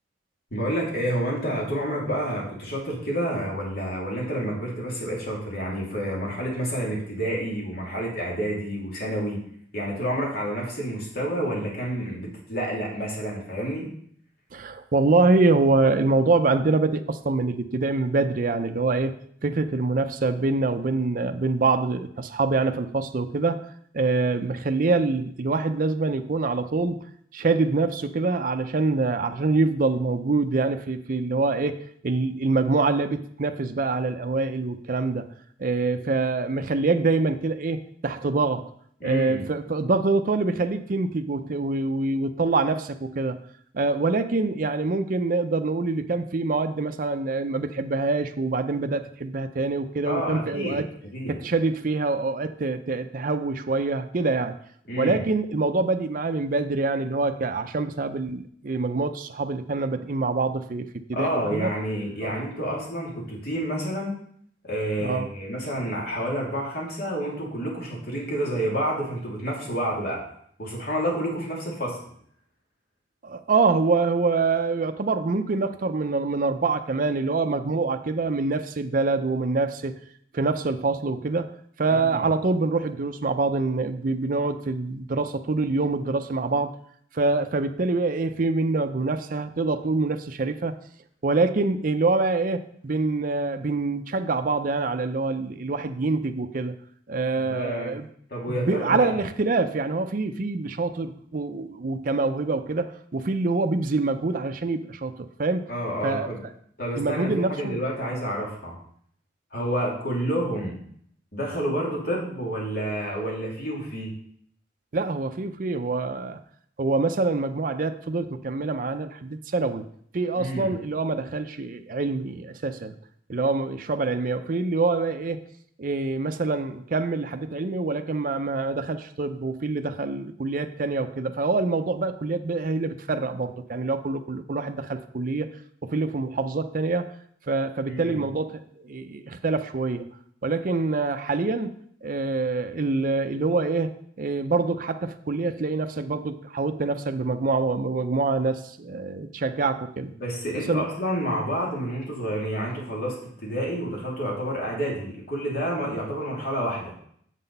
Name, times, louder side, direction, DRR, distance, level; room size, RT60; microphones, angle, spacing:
voice 1, 0.5-9.4 9.7-13.9 39.0-39.5 50.1-50.8 51.1-51.4 54.9-55.2 61.1-64.2 64.6-70.2 70.6-72.0 81.9-82.3 97.4-97.9 98.3-99.1 105.7-106.4 106.8-108.8 109.5-110.8 111.3-114.1 120.4-120.7 137.9-138.2 150.1-153.1 153.4-156.9, equal, 60° left, -2 dB, 2.8 m, -29 dB
voice 2, 14.5-19.1 19.4-23.7 23.9-27.0 27.3-31.8 32.0-35.3 35.6-38.7 39.0-43.4 43.7-50.9 51.3-54.6 55.0-61.7 62.2-62.3 65.0-65.3 73.2-79.9 80.3-86.7 87.1-90.8 91.2-96.8 97.1-98.1 98.5-105.7 106.0-106.3 107.0-107.8 114.9-116.4 116.8-119.9 120.1-122.9 123.3-125.4 125.8-135.5 135.8-137.1 137.5-140.1 140.4-141.7 142.0-150.1 150.7-150.9, right 3 dB, 50° right, 8 dB, 0.5 m, -25 dB
8.1 x 5.8 x 5.4 m, 0.64 s
head